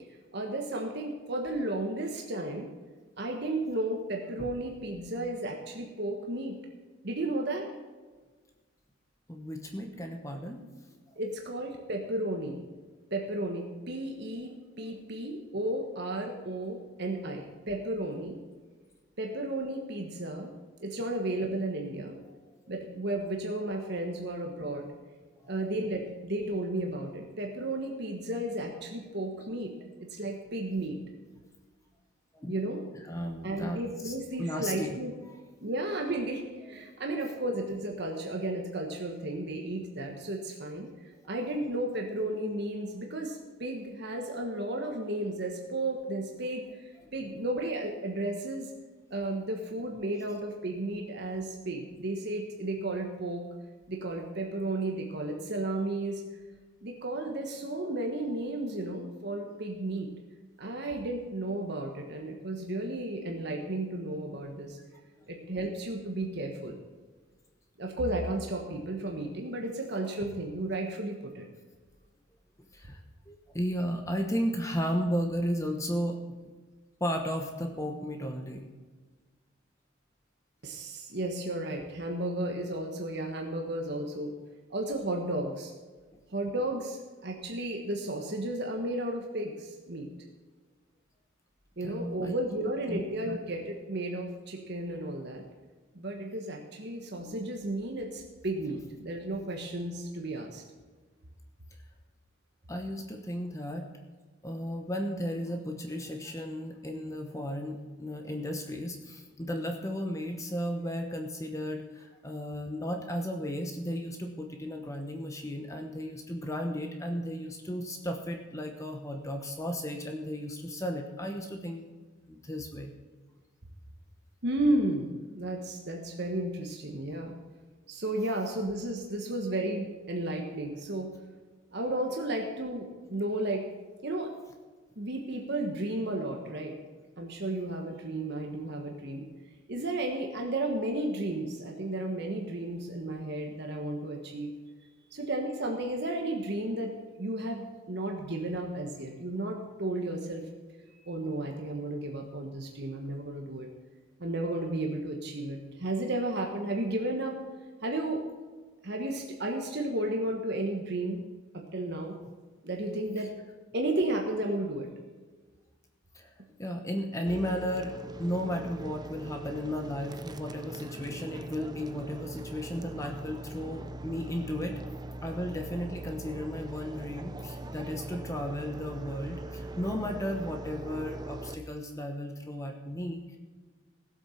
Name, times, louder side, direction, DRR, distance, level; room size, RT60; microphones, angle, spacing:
voice 1, 0.3-2.7 3.2-6.6 7.0-7.7 11.2-12.6 13.1-18.4 19.2-20.5 20.8-22.2 22.7-24.9 25.5-29.7 30.0-31.0 32.5-32.8 33.4-35.1 35.6-40.9 41.3-48.7 49.1-53.4 53.9-56.2 56.8-60.1 60.6-64.8 65.3-66.8 67.8-71.5 80.6-84.3 84.7-85.7 86.3-90.1 91.8-95.4 95.9-100.6 124.4-127.3 127.9-131.1 131.7-133.7 134.0-134.3 135.0-136.8 137.2-139.3 139.7-144.5 145.1-150.5 151.0-153.7 154.2-157.4 157.8-158.2 158.8-161.2 161.5-162.2 162.6-163.3 163.7-164.9, right 1 dB, 55° right, 2 dB, 1.4 m, -33 dB
voice 2, 9.3-10.6 14.8-15.0 17.8-17.9 22.7-22.8 25.4-25.8 29.4-29.5 32.3-35.0 36.6-36.7 37.0-37.4 41.2-41.6 47.2-47.4 50.1-50.2 65.4-65.5 72.7-76.4 77.0-78.7 91.8-92.4 92.6-93.4 97.2-97.4 102.7-103.9 104.4-121.9 122.3-122.9 128.2-128.3 163.1-163.3 166.1-166.3 166.6-167.9 168.2-174.8 175.2-183.4, equal, 15° left, 3 dB, 1.1 m, -35 dB
sound 1, 167.3-181.6, right 2 dB, 20° right, 0.5 m, -41 dB
17.0 x 8.0 x 5.8 m, 1.4 s
head